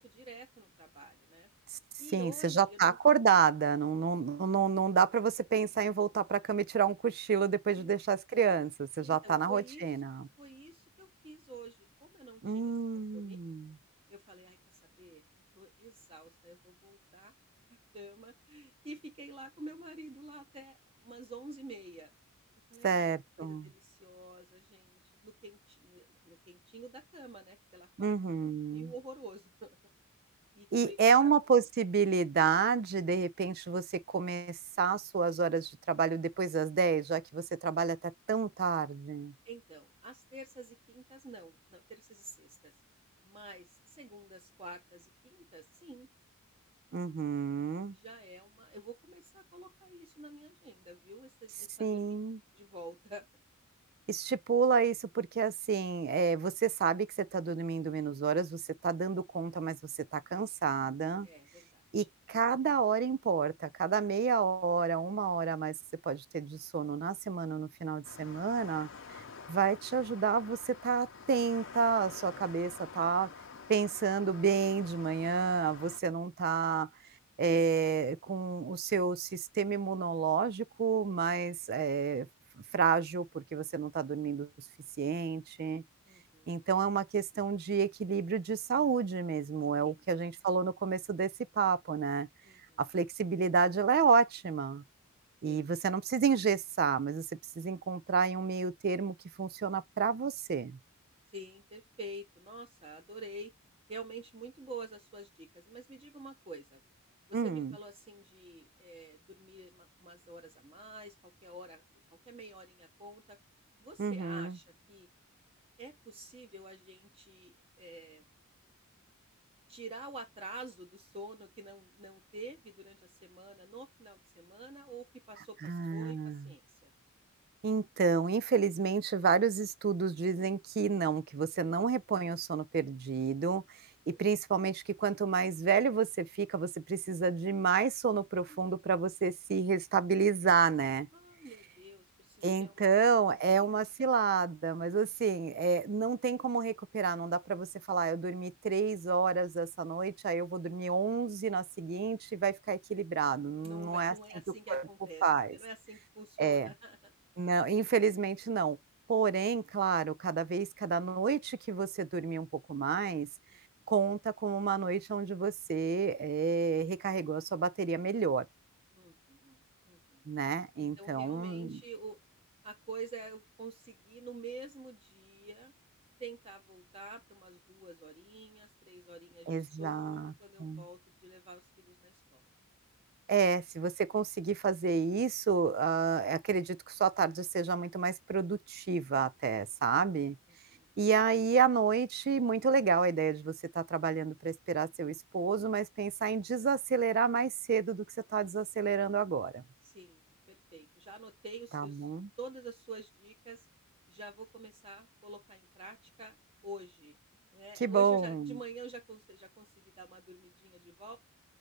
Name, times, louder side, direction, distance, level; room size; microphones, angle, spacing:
voice 1, 0.0-1.5 2.0-3.0 7.8-7.9 8.3-8.4 9.0-9.9 10.4-13.4 14.1-14.6 14.8-15.2 15.6-17.3 17.9-22.1 22.7-23.1 23.4-28.1 28.4-29.7 30.5-31.3 31.6-31.7 39.5-42.7 43.2-43.7 44.0-46.1 47.9-52.1 52.5-53.2 61.2-61.8 69.1-69.2 86.1-86.7 89.8-90.0 92.4-92.9 95.4-95.6 101.3-103.5 103.9-106.8 107.3-113.4 113.8-115.1 115.8-118.2 119.7-126.2 126.4-126.9 134.1-134.2 138.5-138.6 141.1-142.9 143.4-143.7 153.6-157.1 163.5-163.6 168.9-170.2 170.7-172.2 172.6-175.7 176.2-179.5 179.8-182.4 190.7-190.9 199.9-200.2 200.5-202.0 202.4-203.6 204.1-206.4 206.6-207.1 207.5-211.2, right 3 dB, 25° right, 1.1 m, -48 dB
voice 2, 2.1-10.3 12.4-13.7 22.8-23.7 28.0-28.9 30.7-39.3 46.9-47.9 51.8-52.4 54.1-59.8 60.1-61.3 61.9-65.7 66.1-68.9 69.2-73.3 73.7-76.9 77.4-82.3 82.7-84.5 85.0-85.8 86.5-91.3 91.6-92.3 92.8-94.8 95.4-97.2 97.6-100.8 107.3-107.7 114.0-114.6 125.6-126.5 127.6-133.6 134.2-141.1 142.4-154.1 154.7-154.8 155.2-155.6 156.4-156.7 157.4-158.8 159.1-163.3 163.9-168.5 170.3-171.8 179.5-180.3 180.6-180.8 183.3-190.4 191.0-198.0 198.3-199.6 201.7-202.3 207.8-208.6, right 6 dB, 45° right, 0.3 m, -30 dB
sound 1, 68.0-76.0, left 5 dB, 60° left, 0.7 m, -48 dB
5.0 x 2.6 x 3.2 m
head